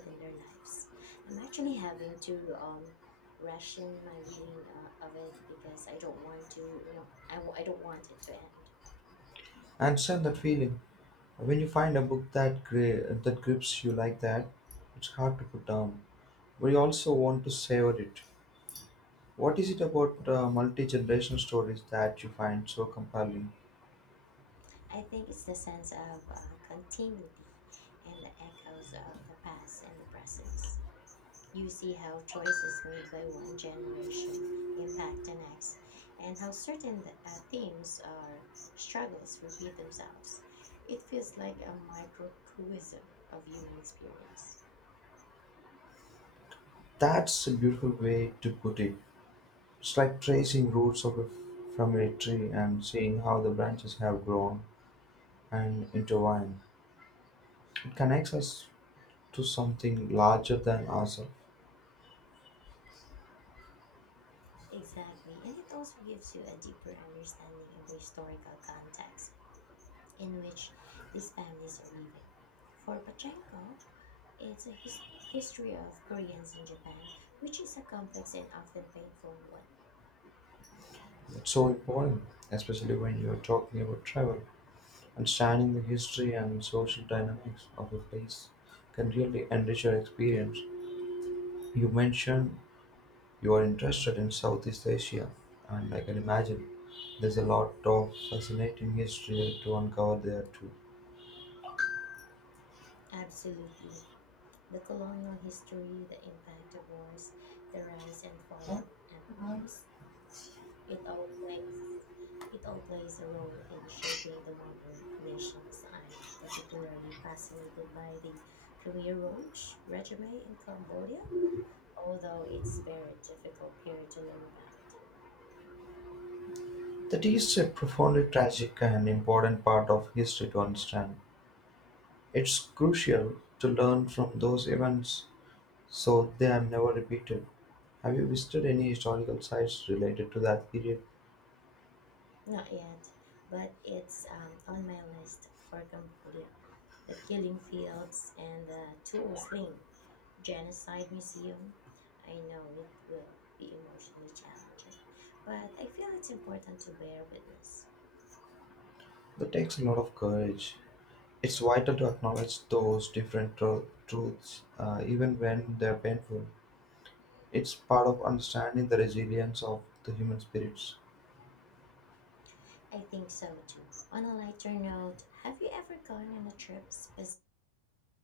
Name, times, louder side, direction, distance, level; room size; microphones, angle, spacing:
voice 1, 0.0-2.9 3.4-5.3 5.6-8.6 24.7-27.3 27.7-30.8 31.5-34.4 34.8-38.4 38.8-42.3 42.6-43.0 43.3-44.5 64.7-69.3 70.2-72.2 72.9-74.1 74.4-75.0 75.3-79.6 103.1-104.0 104.7-109.2 109.6-109.8 110.9-111.6 112.6-121.3 122.0-124.8 142.5-143.1 143.5-145.3 145.7-146.5 147.0-149.8 150.4-151.7 152.2-157.8 167.3-167.4 172.6-173.9 174.1-177.3, left 6 dB, 65° left, 0.5 m, -43 dB
voice 2, 9.8-10.7 11.4-14.4 15.2-15.4 15.7-16.0 16.6-18.1 19.4-23.5 32.5-32.9 33.4-35.4 47.0-48.9 49.8-54.6 55.5-56.6 58.0-58.6 59.4-61.3 81.5-82.2 82.5-84.4 85.2-87.4 87.8-88.4 89.0-92.6 93.4-95.3 95.7-100.4 101.6-102.2 108.7-108.8 109.4-109.7 111.1-112.0 112.3-112.4 114.0-114.2 115.0-115.5 116.5-116.6 121.3-121.6 122.5-122.8 126.0-131.2 132.3-133.3 133.6-135.2 135.9-137.4 138.0-141.0 159.4-160.7 161.4-163.8 164.1-166.5 167.5-169.8 170.1-170.9, left 2 dB, 15° left, 0.6 m, -30 dB
2.9 x 2.6 x 3.6 m
figure-of-eight pair, 90°, 0 cm